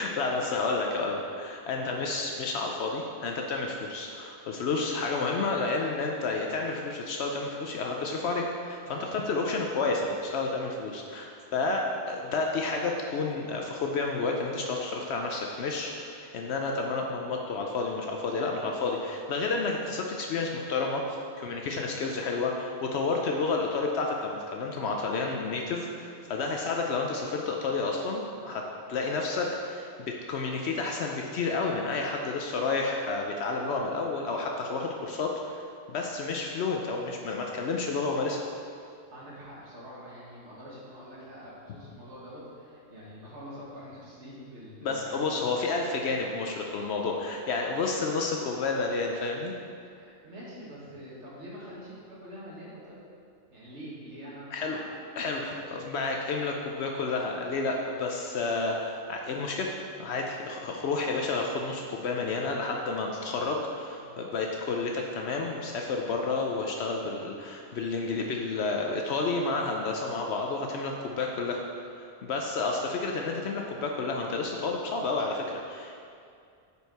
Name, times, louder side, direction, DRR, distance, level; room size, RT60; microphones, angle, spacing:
voice 1, 0.0-28.6 28.9-38.4 44.8-49.5 54.5-54.8 55.2-59.7 60.0-71.6 72.0-76.1, left 3 dB, 70° left, 1 dB, 0.9 m, -30 dB
voice 2, 39.1-45.4 49.9-53.0 53.5-55.0 55.3-55.7 64.0-64.2, equal, 80° right, -7 dB, 2.1 m, -45 dB
8.1 x 4.6 x 4.6 m, 2.4 s
omnidirectional pair, 1.2 m